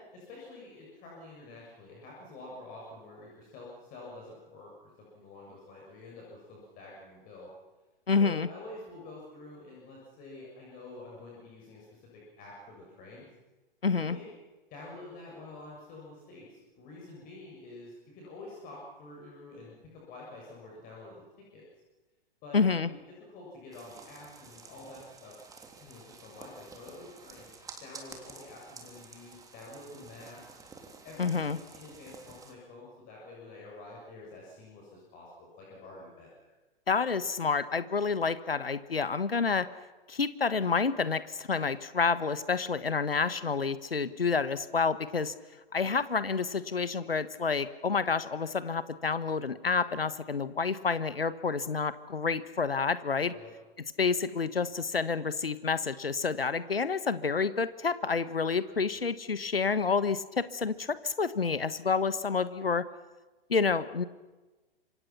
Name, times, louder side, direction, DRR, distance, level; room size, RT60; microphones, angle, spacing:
voice 1, 0.0-7.5 8.1-13.3 14.1-14.3 14.7-21.2 21.5-21.6 22.4-25.4 25.8-27.5 27.8-30.6 31.0-36.3 53.3-53.5, left 2 dB, 30° left, -3 dB, 7.2 m, -48 dB
voice 2, 8.1-8.5 13.8-14.2 22.5-22.9 31.2-31.6 36.9-39.7 40.1-45.3 45.7-53.3 54.0-62.8 63.5-64.0, left 5 dB, 80° left, 14 dB, 1.5 m, -29 dB
sound 1, 23.7-32.5, right 4 dB, 10° right, 3.3 m, -51 dB
27.5 x 25.0 x 5.9 m, 1.2 s
figure-of-eight pair, 110°, 29 cm